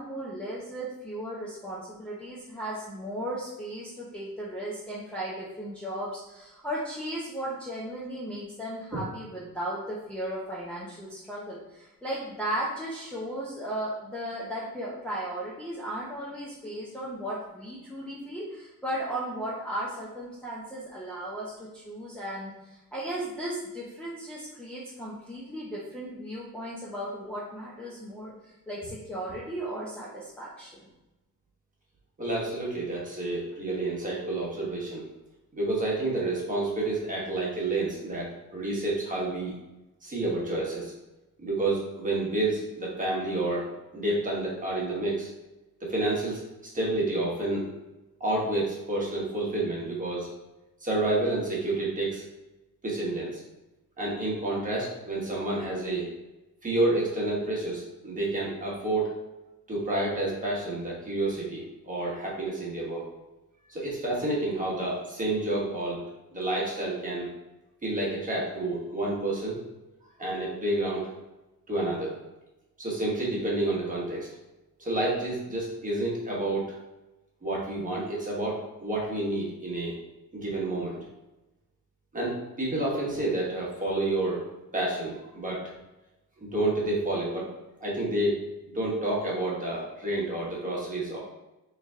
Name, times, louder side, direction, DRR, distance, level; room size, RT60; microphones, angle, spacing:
voice 1, 0.0-30.9, right 1 dB, 5° left, -8 dB, 0.7 m, -36 dB
voice 2, 32.2-35.0 35.5-39.5 40.0-40.9 41.4-43.7 43.9-45.3 45.8-46.4 46.7-47.6 48.2-50.3 50.8-52.2 52.8-53.4 54.0-56.1 56.6-59.1 59.7-63.1 63.7-66.0 66.3-67.3 67.8-69.6 70.2-71.1 71.7-72.1 72.8-74.3 74.8-76.7 77.4-79.9 80.3-81.0 82.1-84.4 84.7-85.7 86.4-87.5 87.8-88.4 88.7-91.2, right 2 dB, 25° right, -5 dB, 1.3 m, -29 dB
4.0 x 3.3 x 3.6 m, 1.0 s
wide cardioid pair, 160°, 34 cm